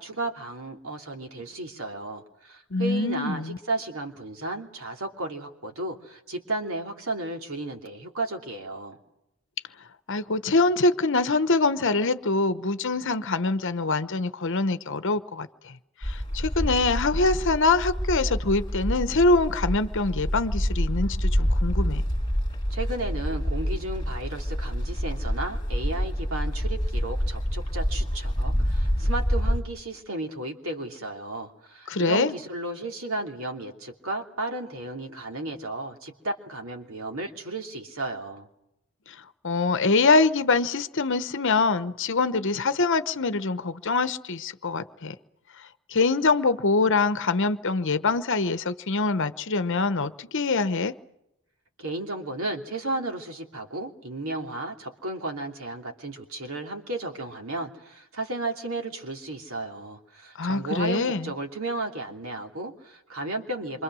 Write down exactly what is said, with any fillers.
추가 방어선이 될 수 있어요. 회의나 음, 식사 시간 분산, 좌석거리 확보도 집단 내 확산을 줄이는 데 효과적이에요. 아이고, 체온 체크나 선제 검사를 해도 무증상 감염자는 완전히 걸러내기 어려울 것 같아. 최근에 학- 회사나 학교에서 도입되는 새로운 감염병 예방 기술이 있는지도 좀 궁금해. 최근에는 공기 중 바이러스 감지 센서나 에이아이 기반 출입 기록 접촉자 추적, 스마트 환기 시스템이 도입되고 있어요. 이런 그래? 기술로 실시간 위험 예측과 빠른 대응이 가능해져 집단 감염 위험을 줄일 수 있어요. 어, 에이아이 기반 시스템을 쓰면 직원들이 사생활 침해를 좀 걱정할 수도 있을 것 같아. 개인정보 보호랑 감염병 예방 사이에서 균형을 맞추려면 어떻게 해야 해? 개인정보는 최소한으로 수집하고 익명화, 접근 권한 제한 같은 조치를 함께 적용하면 사생활 침해를 줄일 수 있어요. 아, 정보 활용 그래? 목적을 투명하게 안내하고 감염병 예방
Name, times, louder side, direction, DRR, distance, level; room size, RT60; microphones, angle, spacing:
voice 1, 0.0-9.0 22.7-38.5 51.8-63.8, right 2 dB, 65° right, 3 dB, 3.0 m, -34 dB
voice 2, 2.7-3.6 10.1-15.8 16.0-22.0 31.9-32.3 39.4-45.1 45.9-50.9 60.4-61.3, left 3 dB, 55° left, 12 dB, 1.0 m, -24 dB
sound 1, 16.0-29.6, equal, 20° left, 2.6 m, -27 dB
27.5 x 25.0 x 6.3 m, 0.85 s
head